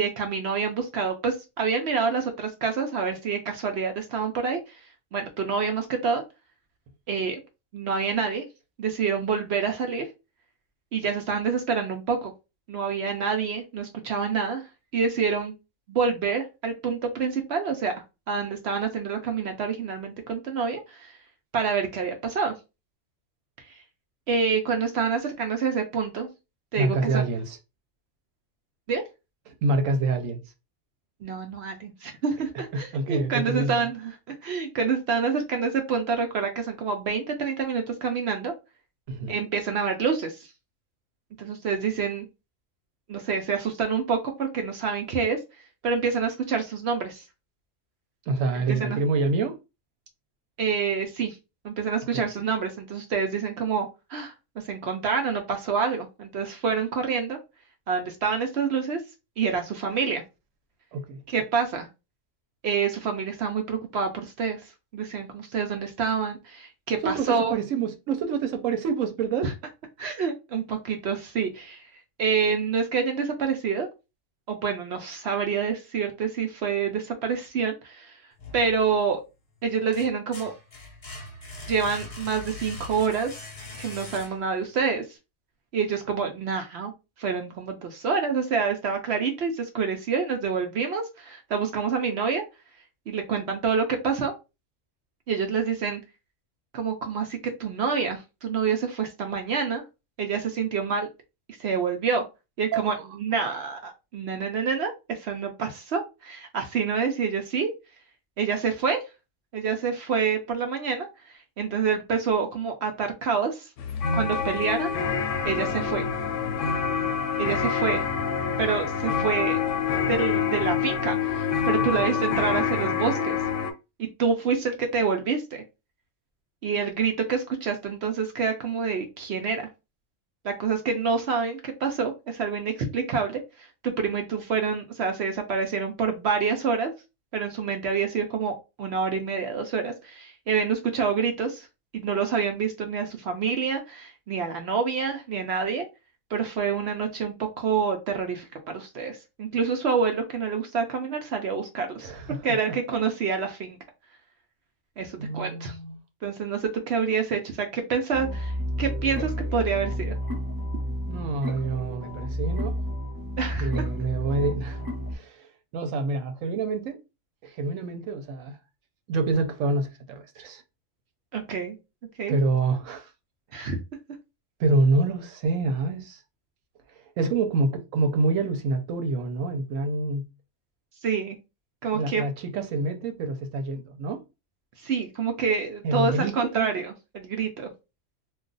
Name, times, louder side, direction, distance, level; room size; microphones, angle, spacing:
voice 1, 0.0-4.8 5.1-6.2 7.1-7.4 7.7-8.5 8.8-10.0 10.9-12.3 12.7-14.7 14.9-15.5 15.9-17.9 18.3-21.1 21.5-22.5 24.3-26.3 26.7-27.2 28.9-29.0 31.2-38.5 39.3-40.5 41.4-42.3 43.1-45.4 45.8-47.2 48.7-49.0 50.6-51.4 51.6-57.4 57.9-59.0 59.4-60.2 61.3-61.9 62.6-67.5 69.4-69.5 70.0-71.9 72.2-73.9 74.5-78.2 78.5-79.2 79.6-80.5 81.7-83.5 83.8-85.2 85.7-86.9 87.2-92.4 93.1-94.3 95.3-96.0 96.7-99.8 100.2-101.1 101.6-102.2 102.6-107.7 108.4-109.0 109.5-113.7 114.1-115.0 115.4-116.1 117.4-118.1 118.6-119.6 120.0-123.4 124.0-125.6 126.6-129.7 130.4-136.9 137.3-141.7 141.9-145.9 146.3-152.1 152.4-153.8 155.0-155.8 156.2-160.2 163.4-163.7 171.3-171.8 172.2-172.4 173.5-173.8 181.0-181.4 181.8-182.3 184.8-187.7, right 5 dB, 65° right, 0.8 m, -27 dB
voice 2, 26.8-27.6 29.5-30.4 32.5-33.9 39.1-39.3 48.3-49.6 52.1-52.2 60.9-61.2 67.0-69.5 102.7-102.9 121.8-122.1 152.0-152.4 155.2-156.0 161.1-162.8 163.6-164.8 165.1-165.5 165.7-167.0 167.4-168.5 169.1-170.6 172.3-173.1 174.6-176.2 177.2-180.3 181.9-184.2 185.8-186.7, right 3 dB, 90° right, 1.0 m, -27 dB
sound 1, 78.4-79.2 79.7-84.7, left 2 dB, 50° left, 0.3 m, -41 dB
sound 2, 113.8-123.7, left 6 dB, 75° left, 0.9 m, -26 dB
sound 3, 158.1-165.2, equal, 20° right, 0.9 m, -31 dB
2.3 x 2.3 x 3.8 m
omnidirectional pair, 1.3 m